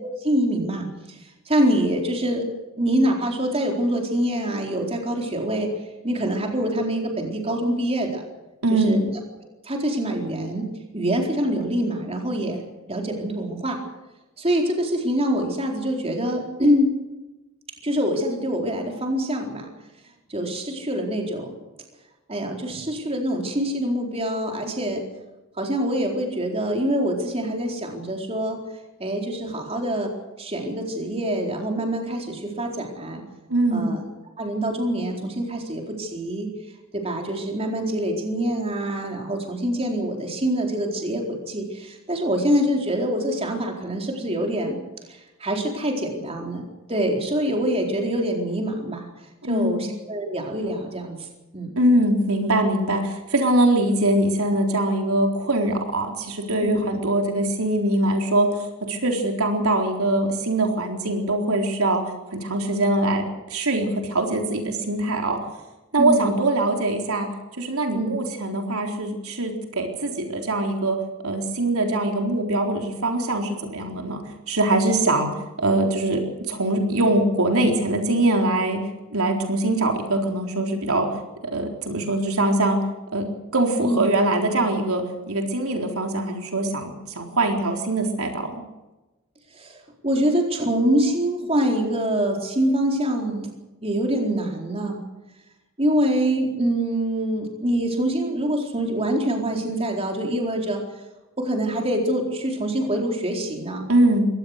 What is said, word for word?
新移民嘛，像你就是你哪怕说再有工作经验啊，有再高的学位，你可能还不如他们一个本地高中毕业的，就是嗯。他最起码语言语言非常流利嘛，然后也了解本土文化，所以这个事情让我一下子就觉得，就是我一下子对我未来的方向吧，就失去了那种，哎呀，就失去了那种清晰的目标，而且好像我也会觉得，因为我之前还在想着说，哎，就是好好的选一个职业，然后慢慢开始去发展，嗯。呃，哪怕人到中年重新开始也不急，对吧？就是慢慢积累经验啊，然后重新建立我的新的这个职业轨迹。但是我现在就是觉得我这个想法可能是不是有点还是太简单了，对，所以我也觉得有点迷茫吧，就想嗯。着聊一聊这样子，嗯。嗯，明白明白，非常能理解你现在的这样一个困扰啊。其实对于很多这个新移民来说，呃，确实刚到一个新的环境，都会需要很长时间地来适应和调节自己的心态啊。那我想多嗯。了解一下，就是那你目嗯。前的话是是给自己的这样一个，呃，新的这样一个目标或者是方向是怎么样的呢？是还是想，呃，就是从用国内以前的经验来来重新找一个可能说是比较，呃，怎么说，就像像，呃，更符合原来的这样一个一个经历的一个方向，还是说想想换一条新的赛道呢？我觉得重新换一个新方向也有点难呢。因为，嗯，你重新如果是重新完全换新赛道，就意味着我可能还得做去重新回炉学习呢。嗯。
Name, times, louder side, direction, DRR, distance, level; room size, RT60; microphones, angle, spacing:
voice 1, 0.0-2.5 2.8-5.7 6.0-8.2 8.7-9.1 9.6-10.7 10.9-12.6 12.9-13.8 14.4-16.9 17.8-19.7 20.3-21.5 22.3-25.0 25.6-28.6 29.0-30.1 30.4-33.2 33.7-34.0 34.4-36.5 36.9-44.8 45.1-49.1 49.4-51.3 51.5-51.7 56.6-56.9 66.0-66.3 67.9-68.1 83.8-84.0 89.5-93.5 93.8-95.0 95.8-100.8 101.4-103.8, right 1 dB, 30° right, 1 dB, 4.2 m, -25 dB
voice 2, 8.6-9.0 33.5-33.9 49.4-49.9 51.8-62.0 62.3-65.4 65.9-67.3 67.6-71.0 71.2-74.2 74.5-75.3 75.6-76.2 76.5-78.8 79.1-81.1 81.5-82.8 83.1-83.3 83.5-88.6 103.9-104.3, right 1 dB, 85° right, 2 dB, 4.0 m, -22 dB
23.0 x 18.5 x 6.6 m, 1.1 s
head